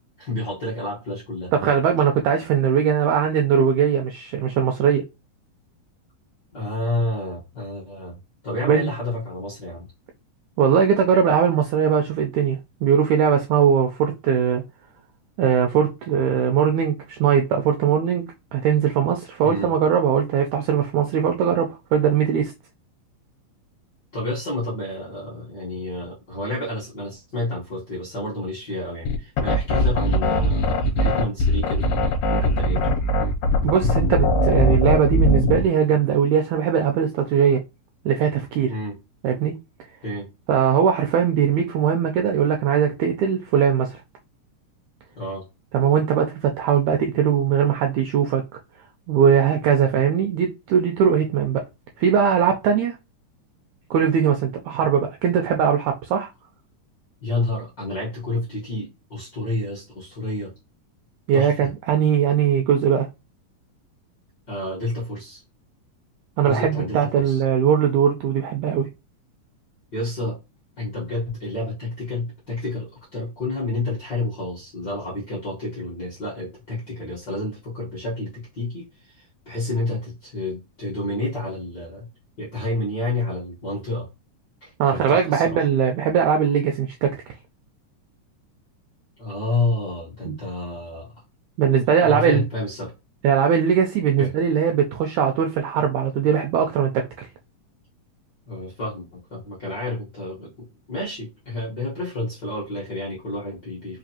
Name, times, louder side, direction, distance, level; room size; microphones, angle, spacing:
voice 1, 0.2-1.5 6.5-8.2 8.4-9.8 19.4-19.7 24.1-31.9 32.3-32.9 38.7-38.9 40.0-40.3 45.1-45.4 57.2-60.5 61.3-61.7 64.5-65.4 66.4-67.4 69.9-70.4 70.8-82.1 82.4-84.1 84.6-85.6 89.2-91.1 92.0-92.9 94.2-94.3 98.5-100.5 100.9-104.0, left 2 dB, 60° left, 1.1 m, -29 dB
voice 2, 1.5-5.0 8.6-8.9 10.6-14.6 15.4-22.5 33.6-37.6 38.0-38.7 39.2-39.6 40.5-44.0 45.7-48.4 49.1-51.6 52.0-53.0 53.9-56.3 61.3-63.1 66.4-68.9 84.8-87.1 90.2-90.4 91.6-92.4 93.2-97.3, right 7 dB, 85° right, 1.6 m, -20 dB
sound 1, 29.1-35.7, equal, 75° left, 2.1 m, -20 dB
5.0 x 2.5 x 2.8 m
omnidirectional pair, 3.8 m